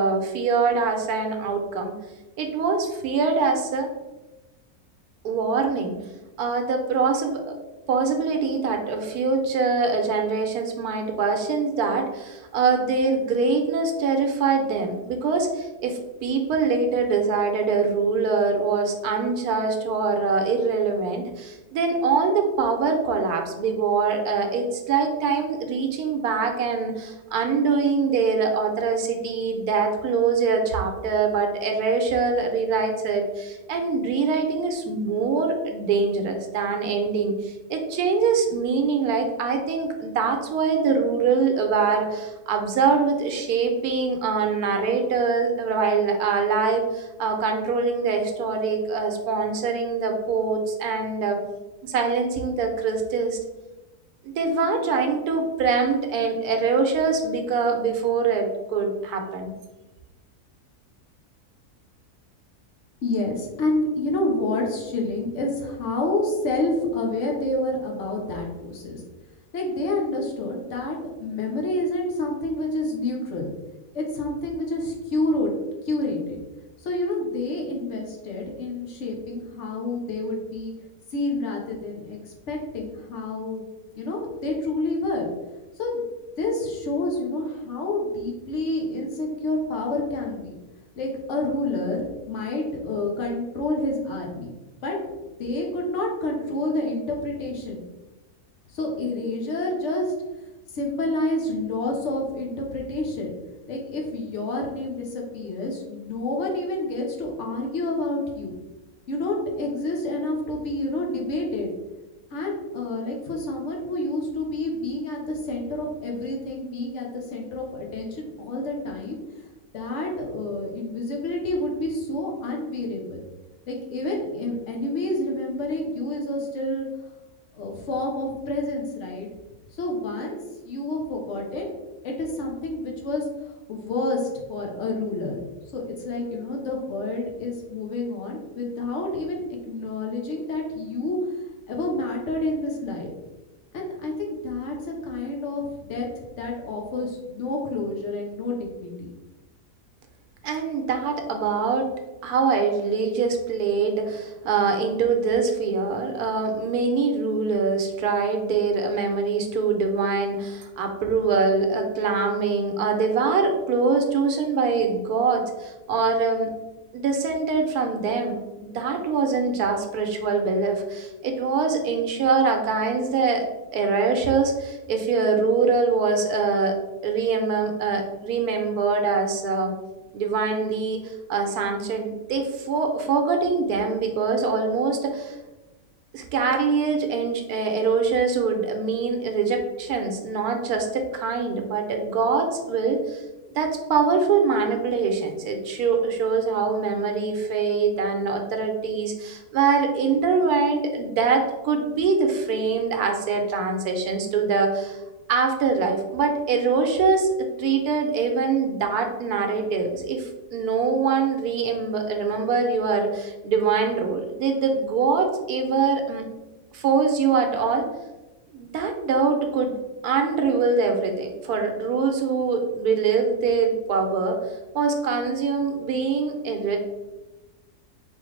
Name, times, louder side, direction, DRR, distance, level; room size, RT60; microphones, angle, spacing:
voice 1, 0.0-1.9 2.4-3.9 5.2-6.0 6.4-7.6 7.9-51.4 51.8-53.4 54.2-59.5 150.4-151.9 152.2-166.5 166.9-173.5 173.7-176.8 177.0-179.7 180.1-185.4 186.1-193.2 193.5-205.0 205.3-216.2 216.7-217.8 218.5-219.7 220.0-224.4 224.7-226.8, right 5 dB, 80° right, 4 dB, 1.2 m, -23 dB
voice 2, 63.0-69.0 69.5-73.5 73.9-75.5 75.8-76.4 76.8-80.7 81.1-82.2 82.5-83.6 83.9-85.3 85.8-86.0 86.4-90.5 91.0-94.5 94.8-95.0 95.2-97.9 98.7-100.1 100.7-103.3 103.7-108.5 109.1-111.7 112.3-119.2 119.7-123.2 123.7-126.9 127.5-129.3 129.7-130.4 130.6-131.7 132.0-135.4 135.7-141.4 141.7-143.1 143.7-144.8 145.0-149.1, left 2 dB, 55° left, 0 dB, 1.1 m, -28 dB
3.7 x 3.5 x 3.1 m, 1.1 s
omnidirectional pair, 1.6 m